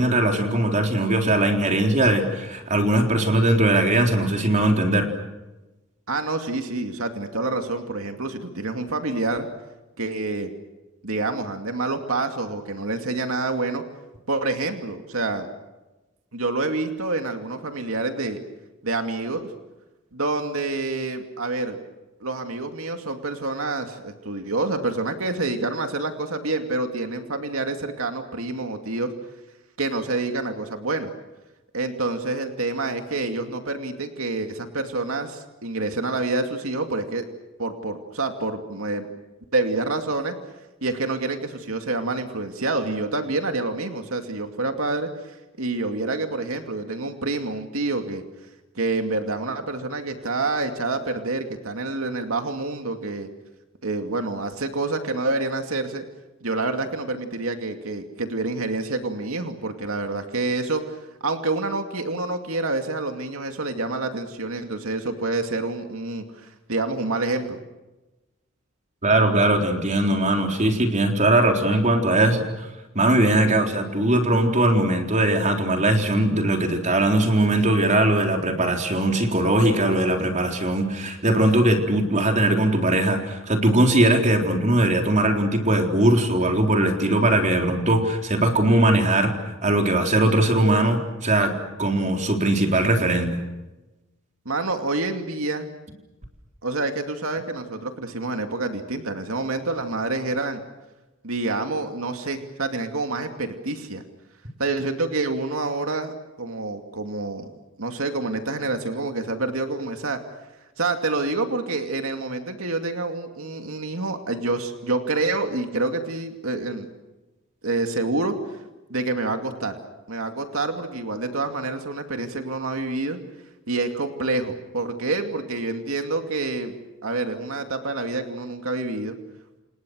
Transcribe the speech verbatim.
en relación como tal, sino que, o sea, la injerencia de algunas personas dentro de la crianza, no sé si me hago entender. Ah, no, sí, sí, o sea, tienes toda la razón. Por ejemplo, si tú tienes un familiar que, digamos, anda en malos pasos o que no le enseña nada bueno, por ejemplo, o sea, yo lo he visto en algunos familiares de, de amigos, donde, a ver, los amigos míos son personas estudiosas, personas que se dedicaron a hacer las cosas bien, pero tienen familiares cercanos, primos o tíos, que no se dedican a cosas buenas. Entonces el tema es que ellos no permiten que esas personas ingresen a la vida de sus hijos por, es que, por, por, o sea, por eh, debidas razones, y es que no quieren que sus hijos se vean mal influenciados. Y yo también haría lo mismo. O sea, si yo fuera padre y yo viera que, por ejemplo, yo tengo un primo, un tío que, que en verdad es una persona que está echada a perder, que está en el, en el bajo mundo, que, eh, bueno, hace cosas que no deberían hacerse, yo la verdad es que no permitiría que, que, que tuviera injerencia con mi hijo, porque la verdad es que eso, aunque uno no, uno no quiera, a veces a los niños eso les llama la atención, y entonces eso puede ser un, un digamos, un mal ejemplo. Claro, claro, te entiendo, mano. Sí, sí, tienes toda la razón en cuanto a eso. Mano, y ven acá, o sea, tú de pronto al momento de ajá, tomar la decisión de lo que te estaba hablando en su momento, que era lo de la preparación psicológica, lo de la preparación de pronto que tú vas a tener con tu pareja, o sea, ¿tú consideras que de pronto uno debería tomar algún tipo de curso o algo por el estilo para que de pronto sepas cómo manejar a lo que va a ser otro ser humano, o sea, como su principal referente? Mano, hoy en día, o sea, es que tú sabes que nosotros crecimos en épocas distintas. En ese momento las madres eran, digamos, no sé, o sea, tenían como más experticia. O sea, yo siento que uno ahora, como, como, no sé, como en esta generación, como que se ha perdido como esa... O sea, te lo digo porque en el momento en que yo tenga un, un- un hijo, yo, yo creo y creo que estoy eh, eh, seguro de que me va a costar. Me va a costar porque igual de todas maneras es una experiencia que uno no ha vivido y es complejo. ¿Por qué? Porque yo entiendo que, a ver, es una etapa de la vida que uno nunca ha vivido,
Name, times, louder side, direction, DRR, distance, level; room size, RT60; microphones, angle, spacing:
voice 1, 0.0-5.1 69.0-72.7 73.0-89.3 89.6-91.5 91.8-93.4, right 1 dB, 35° right, 3 dB, 3.9 m, -20 dB
voice 2, 6.1-9.5 10.0-10.5 11.0-13.8 14.3-15.5 16.3-18.4 18.8-19.5 20.1-21.8 22.2-29.1 29.8-31.1 31.7-37.3 37.6-39.1 39.5-40.3 40.8-45.1 45.6-48.2 48.8-53.3 53.8-56.0 56.4-61.0 61.2-67.6 94.5-95.7 96.6-100.6 101.2-104.0 104.6-107.5 107.8-110.2 110.8-116.9 117.6-118.4 118.9-119.7 120.1-123.2 123.7-126.7 127.0-129.2, right 2 dB, 85° right, 6 dB, 2.5 m, -27 dB
29.0 x 28.5 x 6.5 m, 1.1 s
head